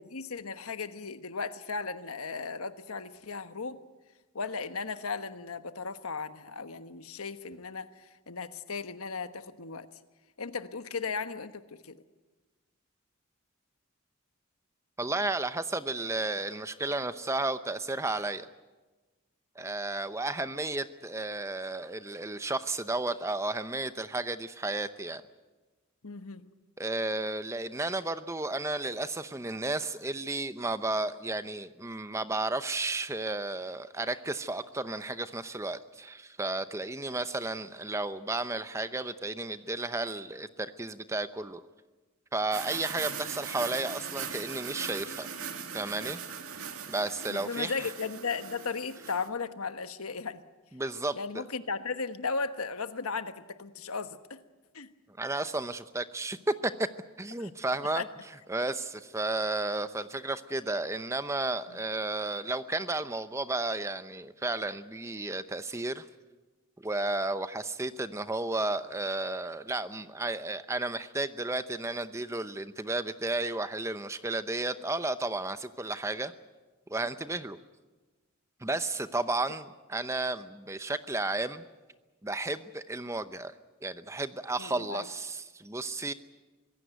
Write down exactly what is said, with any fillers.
قيس ان الحاجه دي دلوقتي فعلا آه، رد فعل فيها هروب، ولا ان انا فعلا بترفع عنها، او يعني مش شايف ان انا انها تستاهل ان انا تاخد من وقتي. امتى بتقول كده يعني، وامتى بتقول كده؟ والله على حسب ال- المشكلة نفسها وتأثيرها عليا، آه، وأهمية آه، ال- الشخص دوت أو أهمية الحاجة دي في حياتي يعني. آه، لأن أنا برضو أنا للأسف من الناس اللي ما ب يعني ما بعرفش آه، أركز في أكتر من حاجة في نفس الوقت. فتلاقيني مثلا لو بعمل حاجة بتلاقيني مديلها التركيز بتاعي كله، فأي حاجة بتحصل حواليا أصلا كأني مش شايفها. فاهماني؟ بس لو في ح- بمزاجك يعني، ده ده طريقه تعاملك مع الاشياء يعني. يعني بالظبط. ممكن تعتزل دوت غصب عنك، انت كنتش قاصد. انا اصلا ما شفتكش. فاهمه؟ بس ف... فالفكره في كده. انما آه، لو كان بقى الموضوع بقى يعني فعلا ليه تاثير و- وحسيت ان هو آه، لا م- ع- انا محتاج دلوقتي ان انا اديله الانتباه بتاعي واحل المشكله ديت، اه لا طبعا هسيب كل حاجه وهنتبه له. بس طبعا انا بشكل عام بحب المواجهة، يعني بحب اخلص. بصي،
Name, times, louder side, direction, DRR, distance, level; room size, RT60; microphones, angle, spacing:
voice 1, 0.0-3.8 4.3-9.9 10.4-12.0 26.0-26.4 47.3-50.4 51.1-54.4 54.7-54.9 57.4-57.5 58.0-58.1 61.7-61.8 84.6-85.1, left 4 dB, 80° left, 10 dB, 1.2 m, -36 dB
voice 2, 15.0-18.5 19.6-25.2 26.8-41.6 42.3-45.3 45.7-46.2 46.9-47.9 50.7-51.5 55.2-56.9 57.2-58.1 58.5-66.0 66.8-76.3 76.9-77.6 78.6-81.6 82.2-83.5 83.8-86.1, right 2 dB, 15° right, 12 dB, 0.7 m, -33 dB
sound 1, 42.5-49.3, right 7 dB, 80° right, 2.1 m, -40 dB
24.0 x 16.5 x 9.3 m, 1.2 s
head